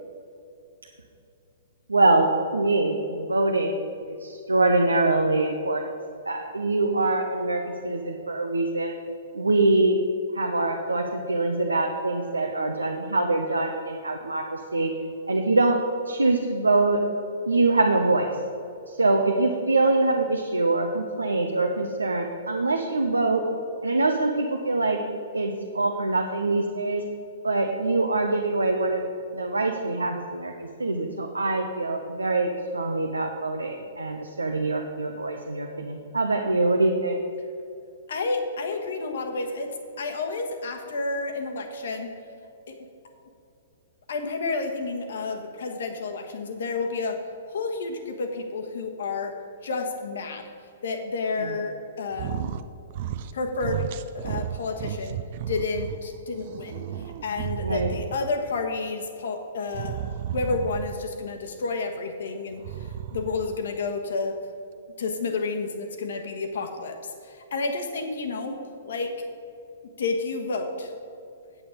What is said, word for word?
Well, to me, voting is extraordinarily important. Uh, you are an American citizen for a reason. We have our thoughts and feelings about things that are done and how they're done in our democracy. And if you don't choose to vote, you have no voice. So if you feel you have an issue or a complaint or a concern, unless you vote, and I know some people feel like it's all for nothing these days, but you are giving away one of the rights we have as American citizens. So I feel very strongly about voting and asserting your your voice and your opinion. How about you? What do you think? I I agree in a lot of ways. It's I always after an election, it, I'm primarily thinking of presidential elections. There will be a whole huge group of people who are just mad that their um, preferred uh, politician didn't didn't win, and that the other parties, uh, whoever won, is just going to destroy everything, and the world is going to go to to smithereens, and it's going to be the apocalypse. And I just think, you know, like, did you vote?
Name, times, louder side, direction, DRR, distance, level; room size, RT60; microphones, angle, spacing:
voice 1, 1.9-5.8 6.3-8.9 9.3-10.0 10.3-14.9 15.3-15.8 16.1-17.0 17.5-18.3 18.9-23.4 23.8-25.0 25.3-27.0 27.4-29.1 29.3-37.2 51.4-51.5 57.6-57.9, right 2 dB, 80° right, 2 dB, 0.8 m, -24 dB
voice 2, 38.1-39.7 40.0-42.1 42.7-42.8 44.1-47.2 47.5-49.3 49.6-50.5 50.8-52.5 53.3-53.8 54.1-55.2 55.5-56.8 57.2-60.0 60.3-62.6 63.1-64.4 65.0-66.9 67.2-68.6 68.8-69.2 70.0-70.9, left 3 dB, 60° left, 4 dB, 1.3 m, -30 dB
sound 1, 52.1-52.6 52.9-53.3 53.6-56.0 56.4-58.3 59.7-61.1 62.5-63.6, right 10 dB, 45° right, 0.5 m, -33 dB
8.6 x 8.3 x 5.2 m, 2.7 s
figure-of-eight pair, 115°, 0 cm